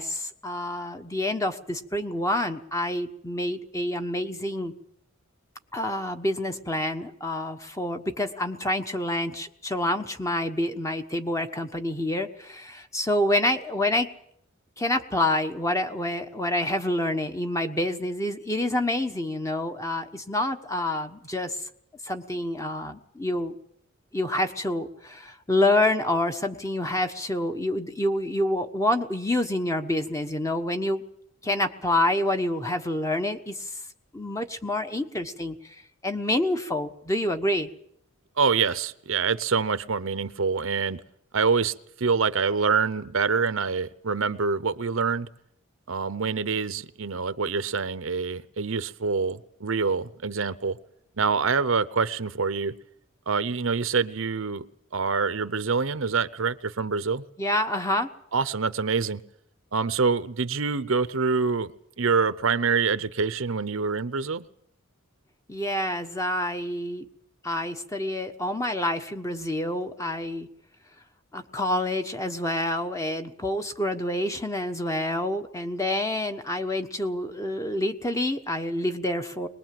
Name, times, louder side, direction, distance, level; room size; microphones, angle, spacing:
voice 1, 0.0-4.7 5.7-14.1 14.8-21.7 22.0-23.5 24.1-31.0 31.4-33.8 34.1-37.7 57.4-58.1 65.5-67.0 67.4-70.5 71.3-79.5, left 1 dB, 15° left, 1.2 m, -27 dB
voice 2, 38.4-41.0 41.3-45.3 45.9-50.8 51.2-52.8 53.3-54.6 54.9-57.2 58.3-59.2 59.7-61.7 62.0-64.5, right 5 dB, 75° right, 0.8 m, -26 dB
22.5 x 20.5 x 7.7 m
head